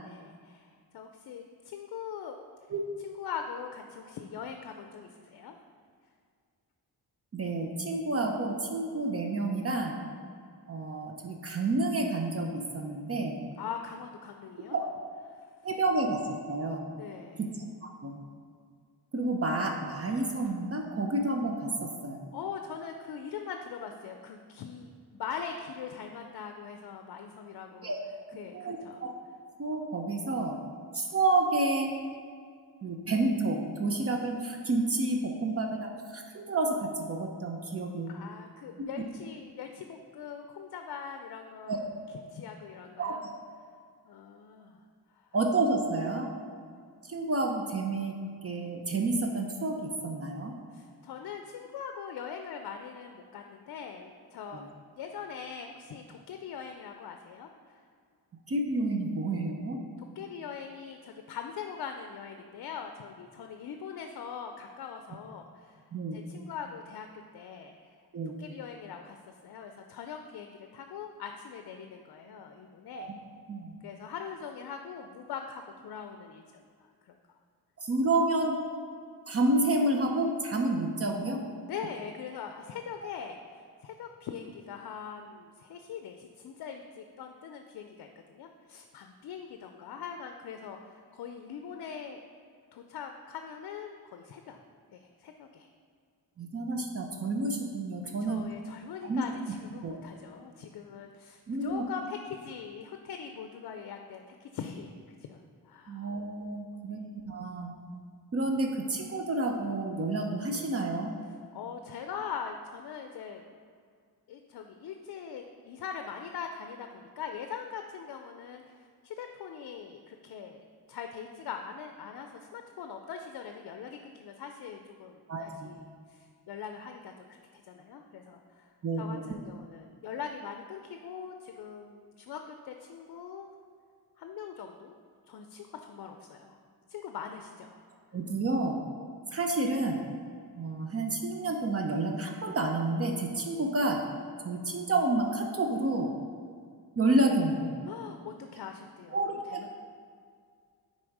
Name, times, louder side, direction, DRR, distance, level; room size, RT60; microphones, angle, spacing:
voice 1, 0.0-2.4 3.0-5.6 13.6-14.8 15.3-15.4 17.0-17.4 22.3-27.9 28.3-29.0 38.1-41.8 42.1-43.2 44.1-44.8 45.1-45.3 50.7-54.7 55.0-57.8 60.0-65.8 66.1-67.1 67.3-67.8 68.4-73.1 73.8-77.2 81.7-92.2 92.7-94.6 94.9-95.7 98.0-105.4 105.7-106.1 106.9-107.1 111.5-113.4 114.3-120.6 120.9-128.7 129.0-133.5 134.2-135.0 135.3-136.6 136.9-137.8 147.9-149.4, left 7 dB, 65° left, 5 dB, 0.5 m, -42 dB
voice 2, 7.3-10.0 10.7-13.4 14.7-14.9 15.6-16.2 16.5-16.9 17.4-17.5 18.0-18.2 19.1-22.2 27.8-28.0 28.5-29.1 29.6-30.6 30.9-31.9 32.8-38.1 41.7-41.8 43.0-43.2 45.3-46.3 47.0-48.1 48.4-50.5 54.5-54.6 58.5-59.8 65.9-66.2 68.1-68.4 72.9-73.1 73.5-73.8 77.8-78.6 79.3-81.4 96.4-98.4 99.1-99.2 99.8-100.0 101.5-101.8 105.9-107.7 108.3-111.1 125.3-125.7 128.8-129.2 138.1-138.9 139.3-140.0 140.6-144.0 144.4-146.1 147.0-147.8 149.1-149.7, right 2 dB, 40° right, 3 dB, 0.7 m, -29 dB
6.2 x 4.2 x 4.7 m, 2.1 s
wide cardioid pair, 105°, 38 cm